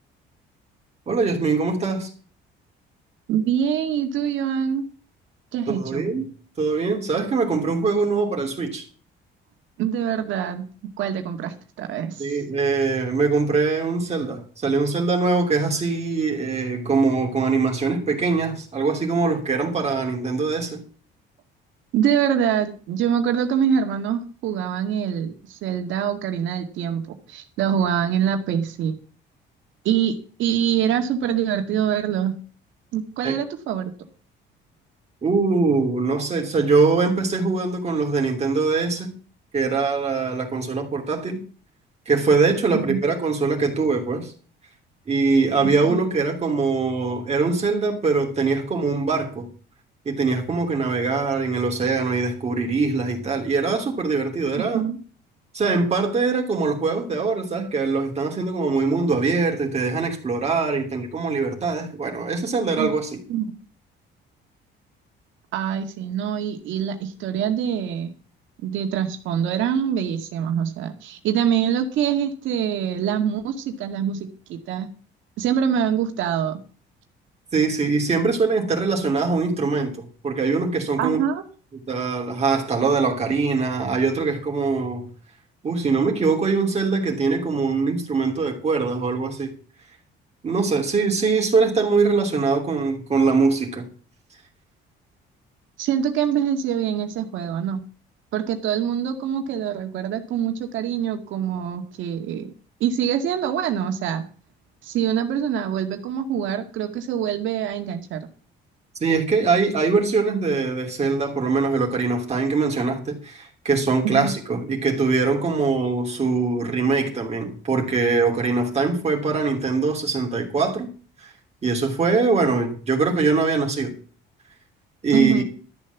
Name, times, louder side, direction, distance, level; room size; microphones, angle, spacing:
voice 1, 1.1-2.1 5.7-6.3 6.6-8.8 12.2-20.8 33.2-33.4 35.2-39.1 39.5-41.4 42.1-44.3 45.1-49.4 50.0-54.8 55.5-63.2 77.5-81.2 81.9-85.1 85.6-89.5 90.4-93.9 109.0-120.9 121.2-121.3 121.6-123.9 125.0-125.4, right 4 dB, 35° right, 3.1 m, -22 dB
voice 2, 3.3-4.8 5.5-6.1 9.8-12.4 21.9-29.0 29.8-32.3 32.9-33.9 42.7-43.0 45.6-46.0 54.5-55.0 62.7-62.9 63.3-63.5 65.5-68.1 68.6-74.9 75.4-76.6 81.0-81.4 95.8-97.8 98.3-102.5 102.8-104.3 104.8-108.3 114.0-114.3 125.1-125.4, right 9 dB, 75° right, 2.0 m, -24 dB
13.0 x 7.0 x 7.1 m
cardioid pair, 115°, 20 cm